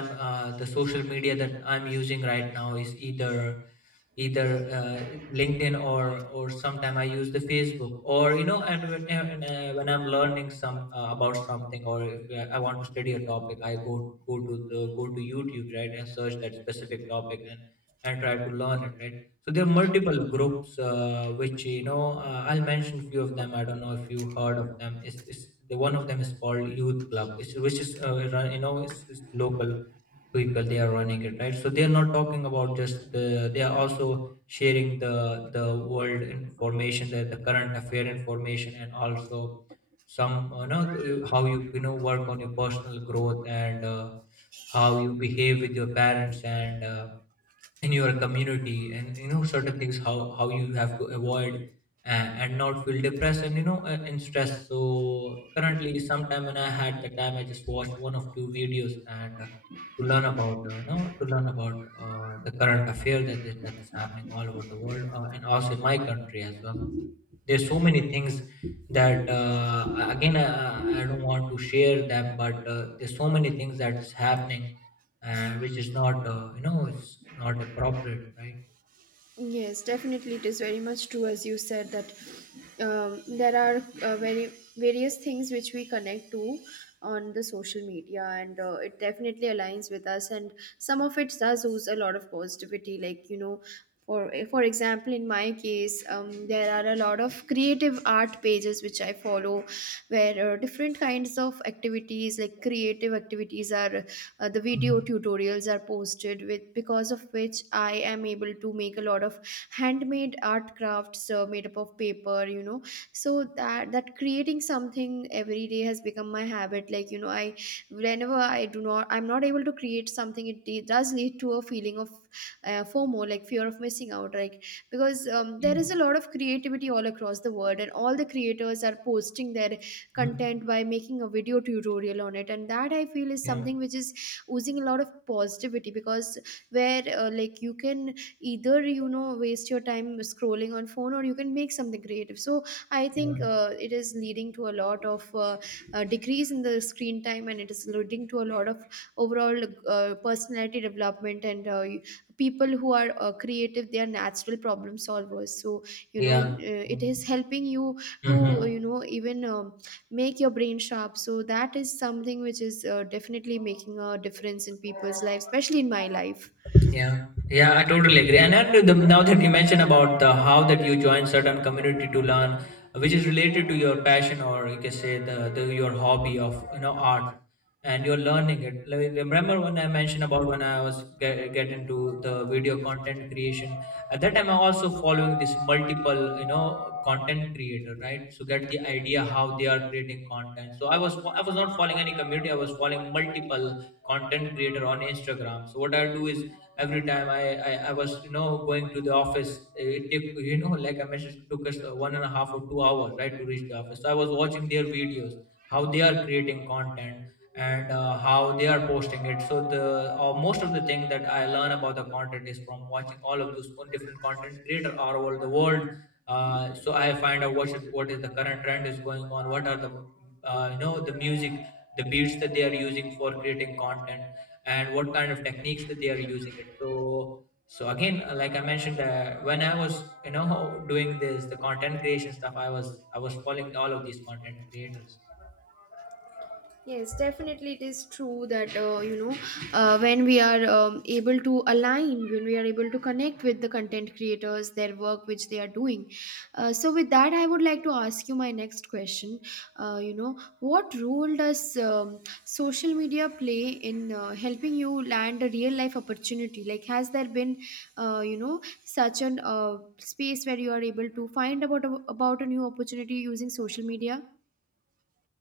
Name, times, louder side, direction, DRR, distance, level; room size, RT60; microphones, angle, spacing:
voice 1, 0.0-3.5 4.2-14.0 14.3-17.6 18.0-19.1 19.5-20.5 20.8-25.4 25.7-29.7 30.3-34.2 34.5-39.5 40.1-44.1 44.7-47.1 47.8-51.6 52.0-59.5 60.0-66.8 67.5-68.4 68.9-74.7 75.2-78.5 104.7-105.0 125.6-125.8 130.2-130.3 133.4-133.7 143.2-143.4 156.2-156.5 156.9-157.1 158.2-158.7 164.9-165.4 166.7-167.2 167.5-177.2 177.8-205.3 205.7-207.2 207.5-215.9 216.3-220.0 220.4-226.5 226.8-227.2 227.7-234.9 235.4-235.5 235.8-236.6 237.0-237.2, left 2 dB, 40° left, 4 dB, 4.7 m, -26 dB
voice 2, 4.9-5.3 29.2-29.3 40.9-41.1 44.5-44.8 59.3-60.1 60.7-61.2 61.9-62.4 63.6-65.1 66.7-67.1 68.6-68.7 69.1-69.3 69.8-70.1 70.8-71.0 75.3-75.5 77.3-78.0 79.4-93.8 94.1-122.1 122.3-166.5 225.8-225.9 226.5-226.9 233.1-233.3 235.6-235.7 236.0-236.1 236.7-264.2, right 3 dB, 40° right, 13 dB, 0.8 m, -29 dB
26.5 x 19.0 x 2.4 m, 0.35 s
head